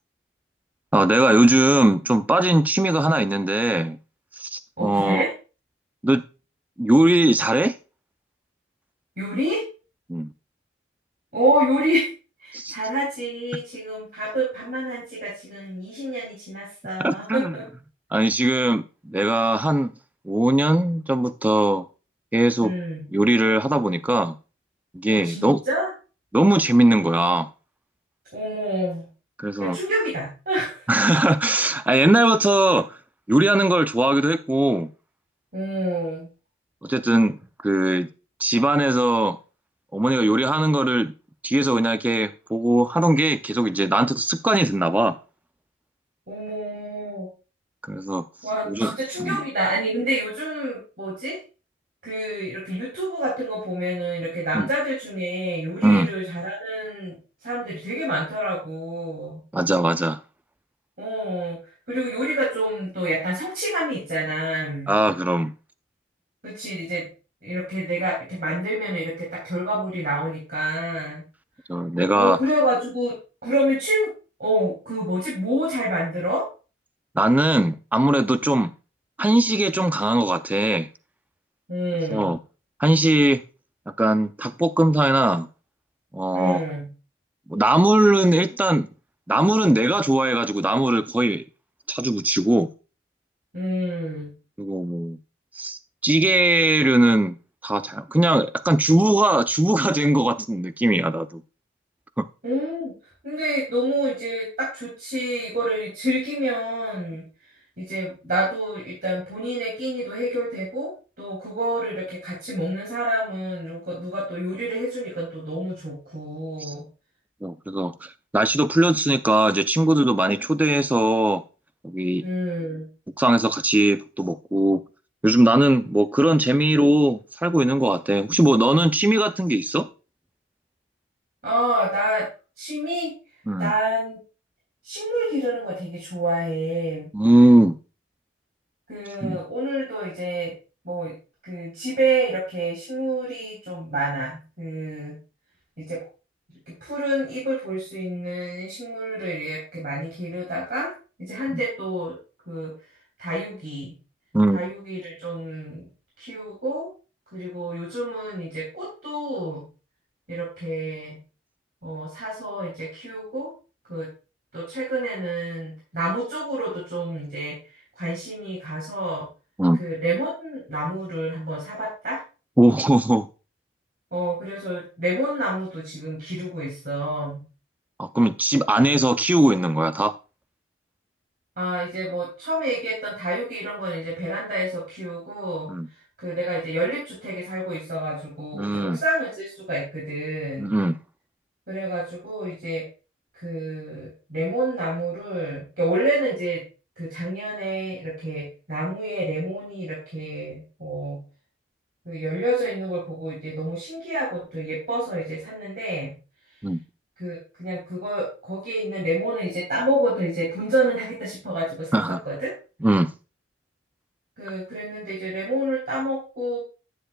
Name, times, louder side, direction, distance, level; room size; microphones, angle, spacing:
voice 1, 0.9-4.0 4.4-5.2 6.0-6.2 6.8-7.7 10.1-10.3 12.5-12.8 17.0-17.5 18.1-19.9 20.2-21.8 22.3-22.7 23.1-24.4 24.9-25.6 26.3-27.5 29.4-29.8 30.9-32.9 33.3-34.9 36.8-37.4 37.6-38.1 38.4-39.4 39.9-41.1 41.4-45.2 47.9-48.2 48.7-49.4 54.5-54.7 55.8-56.1 59.5-60.2 64.9-65.5 71.7-72.4 77.2-78.7 79.2-80.9 82.1-82.4 82.8-83.4 84.0-85.5 86.1-86.6 87.5-88.9 89.3-91.4 91.9-92.7 94.6-95.2 95.6-97.4 97.6-101.4 102.2-102.3 116.6-116.7 117.4-121.4 121.8-122.2 123.2-124.8 125.2-129.9 133.5-133.7 137.1-137.8 139.2-139.4 151.5-151.6 154.3-154.6 169.6-169.8 172.6-173.3 178.0-180.1 185.7-185.9 188.5-189.0 190.6-191.0 206.6-206.8 211.9-212.2 212.8-213.1, right 1 dB, 10° right, 0.3 m, -20 dB
voice 2, 4.8-5.3 9.2-9.6 11.3-12.1 12.4-17.6 22.6-23.1 25.1-25.9 28.3-29.1 29.6-30.8 35.5-36.3 46.3-47.3 48.4-51.4 52.0-57.2 57.4-59.4 61.0-61.6 61.9-64.9 66.4-67.1 67.4-71.2 72.1-73.1 73.4-74.1 74.4-76.5 81.7-82.3 86.3-86.9 93.5-94.3 102.4-102.9 103.2-107.2 107.8-116.8 122.2-122.9 131.4-132.3 132.6-133.1 133.6-134.2 134.8-137.1 138.9-140.5 140.8-141.1 141.4-145.2 145.8-146.0 146.8-152.1 152.5-152.7 153.2-153.9 154.5-155.9 156.2-156.9 157.3-159.6 160.3-161.2 161.8-163.5 163.9-164.1 164.5-167.6 168.0-169.2 169.8-172.2 174.1-177.4 181.6-185.7 186.2-190.7 191.7-192.8 193.3-196.6 197.0-201.2 202.1-206.1 207.2-212.5 214.4-216.6, right 1 dB, 50° right, 3.7 m, -27 dB
10.0 x 9.0 x 2.2 m
head